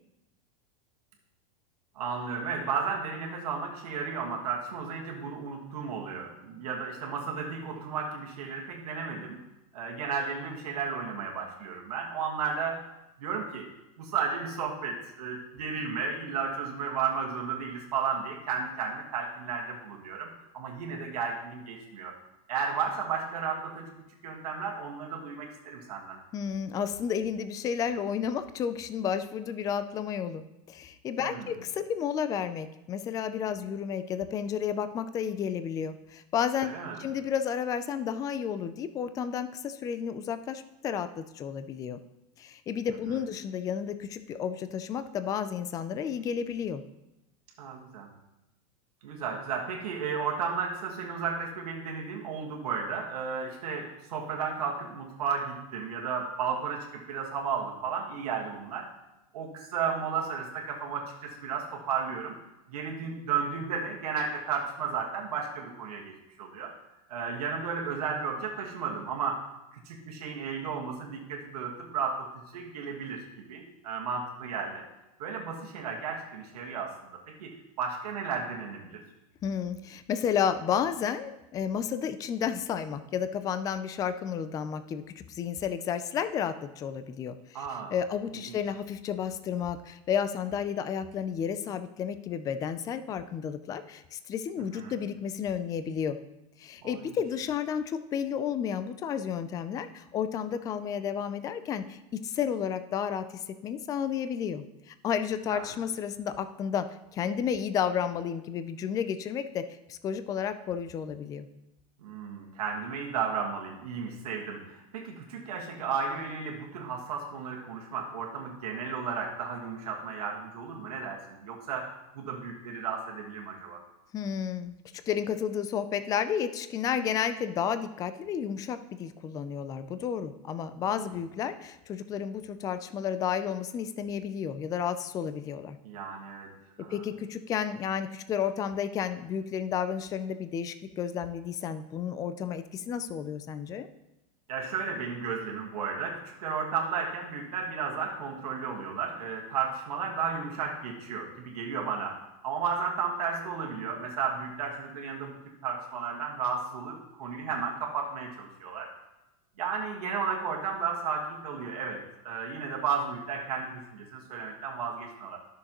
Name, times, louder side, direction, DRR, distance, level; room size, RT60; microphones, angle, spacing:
voice 1, 1.9-9.4 9.7-12.8 13.2-13.7 14.0-22.1 22.5-23.9 24.2-26.2 31.2-31.5 36.6-37.0 43.1-43.2 47.6-48.1 49.0-58.9 59.3-62.3 62.7-66.7 67.1-69.5 69.7-74.8 75.2-79.0 87.5-87.9 88.5-88.6 94.6-95.0 96.8-97.1 105.5-105.7 112.0-123.8 130.9-131.1 135.8-136.5 136.8-137.1 144.5-158.9 159.6-165.4, right 6 dB, 90° right, 0 dB, 1.6 m, -34 dB
voice 2, 26.3-36.7 37.0-42.0 42.4-46.8 79.4-96.2 96.6-103.2 103.6-106.9 107.1-109.6 109.9-111.5 124.1-124.8 125.1-135.8 136.9-143.9, left 8 dB, 20° left, 11 dB, 0.4 m, -32 dB
12.0 x 6.4 x 3.0 m, 0.93 s
supercardioid pair, 145°, 19 cm